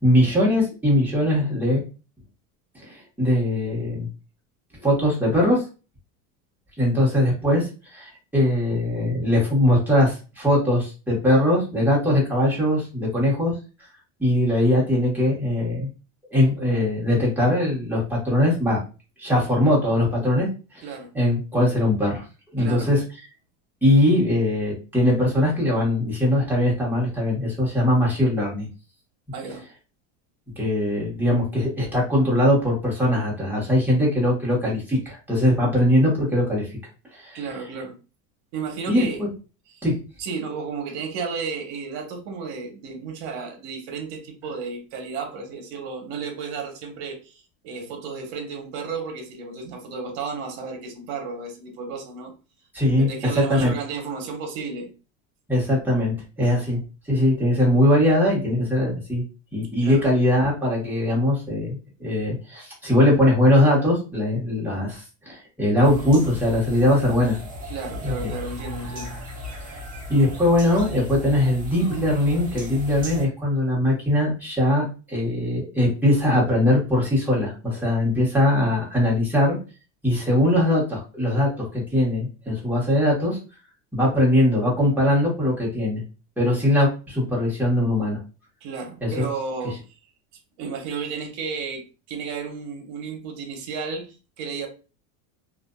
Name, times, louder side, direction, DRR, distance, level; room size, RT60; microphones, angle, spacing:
voice 1, 0.0-1.8 2.8-4.1 4.8-5.6 6.8-13.6 14.2-15.9 16.3-18.8 19.2-20.5 21.1-22.2 22.5-23.0 23.8-28.7 30.6-36.7 37.1-37.4 38.9-39.3 39.8-39.9 52.7-53.1 53.3-53.7 55.5-56.8 57.1-59.2 59.5-67.4 68.0-68.3 70.1-79.6 80.0-83.4 83.9-86.0 86.4-88.2 89.0-89.3, left 1 dB, 5° right, -5 dB, 1.1 m, -21 dB
voice 2, 22.6-22.9 29.3-29.6 37.3-37.9 38.5-39.2 39.7-39.8 40.2-52.3 53.0-54.9 59.8-60.0 67.7-69.1 88.6-89.8 90.6-94.7, right 5 dB, 65° right, 3 dB, 1.0 m, -33 dB
sound 1, 65.8-73.2, left 1 dB, 20° right, 0.7 m, -36 dB
2.5 x 2.5 x 2.2 m, 0.33 s
supercardioid pair, 140°, 40 cm